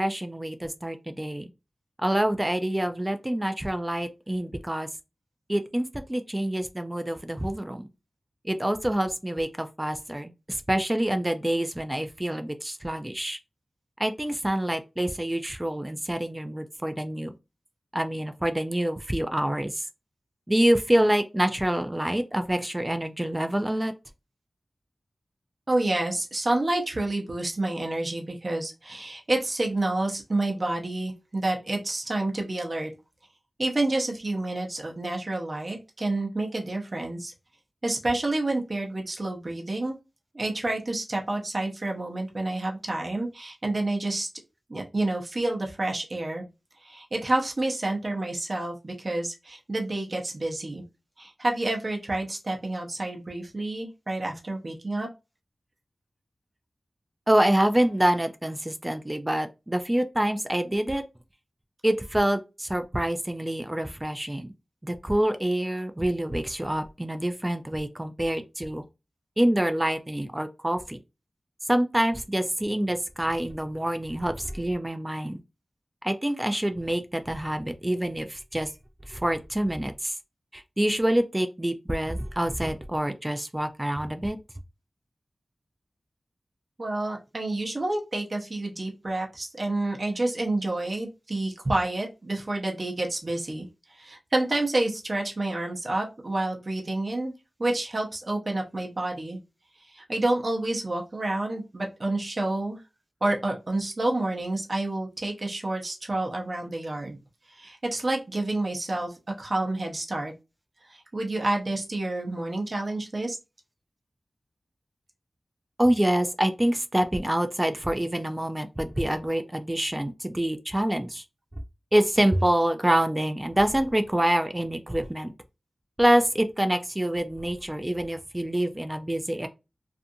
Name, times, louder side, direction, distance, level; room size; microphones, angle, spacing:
voice 1, 0.0-1.5 2.0-4.9 5.5-7.9 8.4-13.4 14.0-17.3 17.9-19.8 20.5-23.9 57.3-61.0 61.8-64.5 64.8-68.8 69.4-71.0 71.7-75.4 76.0-78.7 79.1-80.1 80.5-84.4 115.8-121.2 121.9-125.3 126.0-129.5, right 1 dB, 15° right, 0.3 m, -26 dB
voice 2, 25.7-32.9 33.6-37.3 37.8-40.0 40.3-44.3 44.7-46.5 46.8-50.8 51.2-55.1 86.8-93.7 93.9-97.3 97.6-99.4 99.9-102.8 103.2-107.2 107.5-110.3 110.9-113.4, right 2 dB, 45° right, 0.7 m, -29 dB
2.5 x 2.4 x 2.6 m
wide cardioid pair, 75°, 0 cm